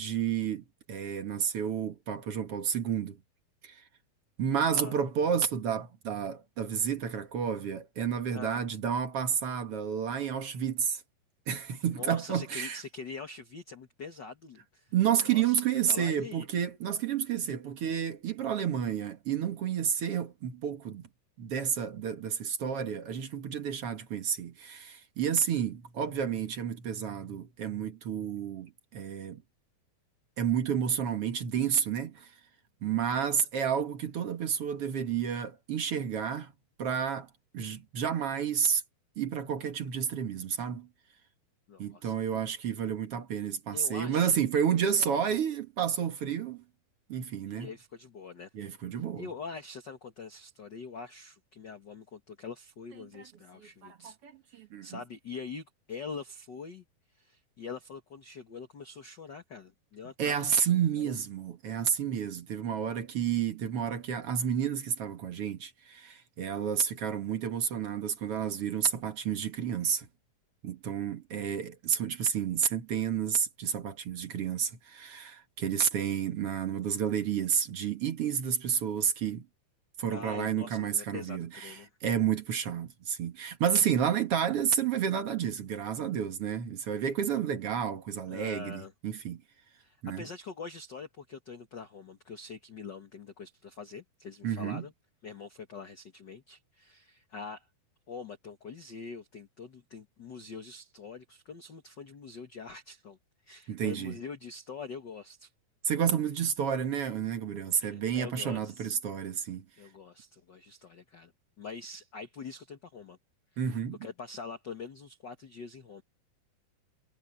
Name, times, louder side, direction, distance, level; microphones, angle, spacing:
voice 1, 0.0-3.2 3.6-3.8 4.4-11.0 11.5-12.8 14.9-21.1 21.4-29.4 30.4-32.3 32.8-36.5 36.8-37.3 37.5-38.8 39.2-40.9 41.8-46.6 47.1-47.7 48.5-49.3 53.2-53.3 53.6-55.0 60.2-70.1 70.6-79.5 80.0-89.4 90.0-90.2 94.4-94.9 103.7-104.2 105.8-109.7 113.6-114.0, right 8 dB, 50° right, 1.9 m, -30 dB
voice 2, 8.3-8.6 12.0-14.9 15.2-16.5 41.7-42.4 43.7-44.3 45.0-45.2 47.5-48.5 49.2-54.2 54.5-56.8 57.1-60.7 61.0-61.2 80.1-81.9 88.3-88.9 89.8-94.9 95.2-97.7 98.1-103.2 103.4-105.5 107.8-108.9 109.8-111.3 111.6-113.2 114.0-116.0, left 5 dB, 50° left, 1.3 m, -44 dB
omnidirectional pair, 4.2 m